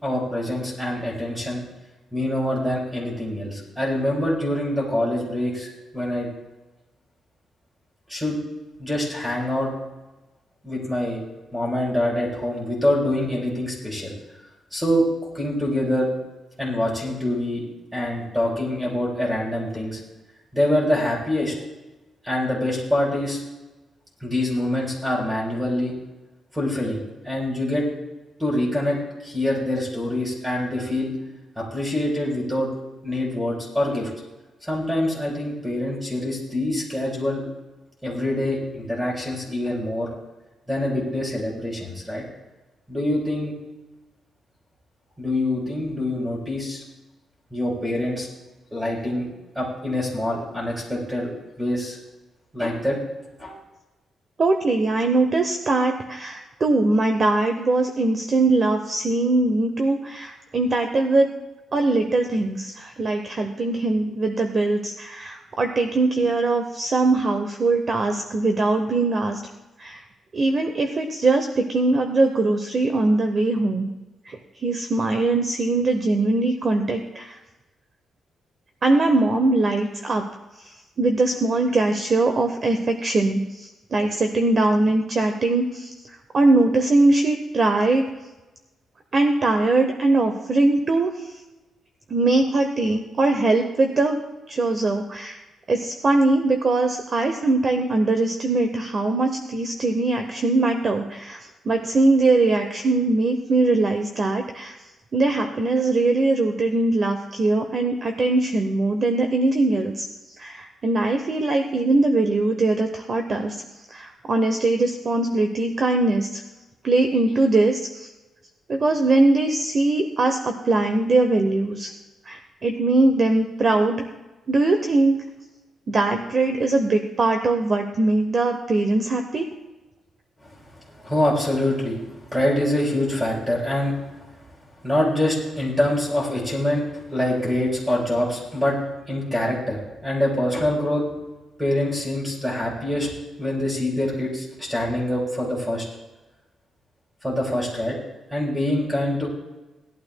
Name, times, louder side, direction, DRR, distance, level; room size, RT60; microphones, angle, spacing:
voice 1, 0.0-1.6 2.1-5.7 5.9-6.3 8.1-8.4 8.8-9.7 10.6-11.2 11.5-14.1 14.7-15.0 15.3-16.1 16.6-17.6 17.9-20.0 20.5-21.5 22.2-23.4 24.2-25.9 26.5-27.9 28.4-31.1 31.6-32.7 33.0-34.1 34.6-37.4 38.0-40.1 40.7-42.2 42.9-43.5 45.2-46.8 47.5-48.3 48.7-49.3 49.5-51.3 51.6-52.0 52.5-53.0 53.4-53.6 130.4-130.6 130.9-133.9 134.3-134.4 134.8-138.8 139.1-141.1 141.6-143.1 143.4-145.8 147.2-148.0 148.3-149.3, left 1 dB, 5° right, -4 dB, 4.3 m, -25 dB
voice 2, 54.4-61.3 61.7-69.4 69.8-70.0 70.3-73.9 74.2-77.4 78.8-80.3 80.5-88.1 89.1-91.4 92.1-95.4 95.7-104.8 105.1-110.1 110.4-113.6 113.9-116.4 116.8-118.1 118.7-121.9 122.3-124.0 124.5-125.2 125.9-129.5, right 2 dB, 35° right, 5 dB, 0.7 m, -21 dB
19.0 x 11.5 x 2.2 m, 1.1 s
wide cardioid pair, 170°, 0 cm